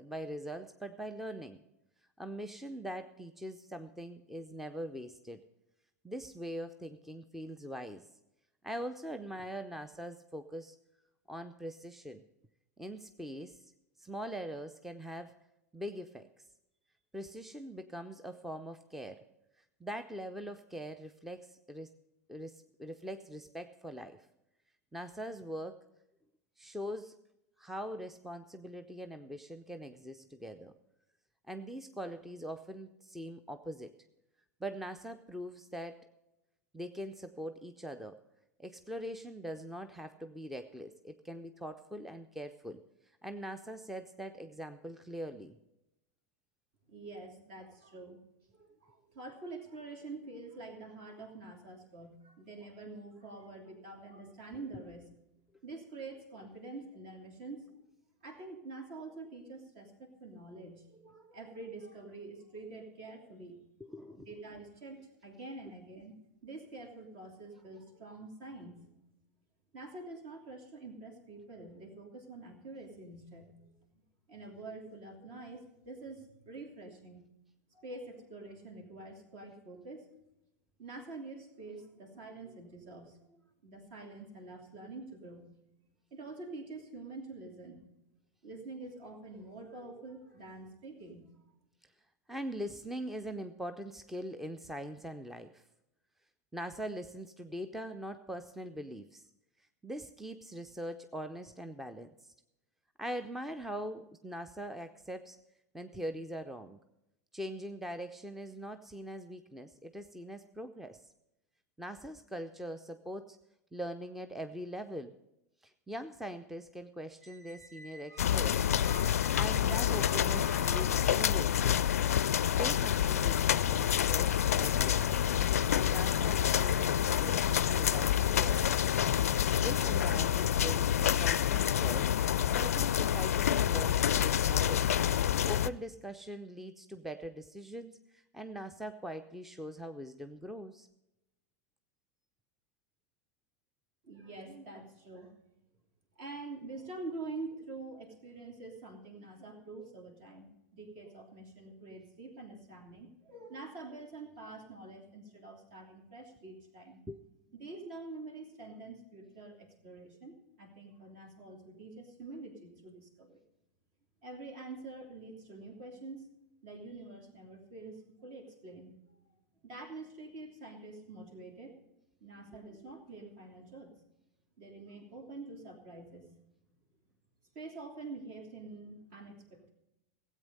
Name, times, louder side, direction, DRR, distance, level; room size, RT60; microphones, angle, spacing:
voice 1, 0.0-1.6 2.2-5.4 6.0-8.1 8.6-10.8 11.3-12.2 12.8-13.7 14.0-15.4 15.7-16.3 17.1-19.2 19.6-21.9 22.3-24.3 24.9-25.8 26.6-27.2 27.6-30.7 31.5-33.9 34.6-36.1 36.7-38.2 38.6-42.8 43.2-45.6 63.8-64.3 91.8-91.9 92.3-95.7 96.5-99.2 99.6-102.3 103.0-105.4 105.7-106.8 107.3-111.0 111.8-113.4 113.7-115.1 115.6-118.6 119.3-121.8 122.6-125.1 125.7-128.6 129.6-132.1 132.5-134.9 135.4-140.9 157.1-157.2, equal, 5° right, 9 dB, 0.5 m, -42 dB
voice 2, 46.9-48.2 48.5-55.1 55.6-57.8 58.2-63.6 64.3-66.2 66.4-68.9 69.7-74.0 74.3-77.3 77.7-80.1 80.8-85.5 86.1-87.8 88.4-91.2 144.0-145.3 146.2-157.0 157.6-163.4 164.2-166.3 166.6-169.2 169.6-171.8 172.2-173.9 174.6-176.3 177.5-179.7, right 3 dB, 50° right, 2 dB, 2.9 m, -47 dB
Squeak, 117.2-121.7, right 2 dB, 70° right, 1.3 m, -52 dB
sound 1, 118.2-135.7, left 10 dB, 65° left, 0.4 m, -28 dB
17.0 x 8.3 x 5.3 m, 0.89 s
figure-of-eight pair, 90°, 9 cm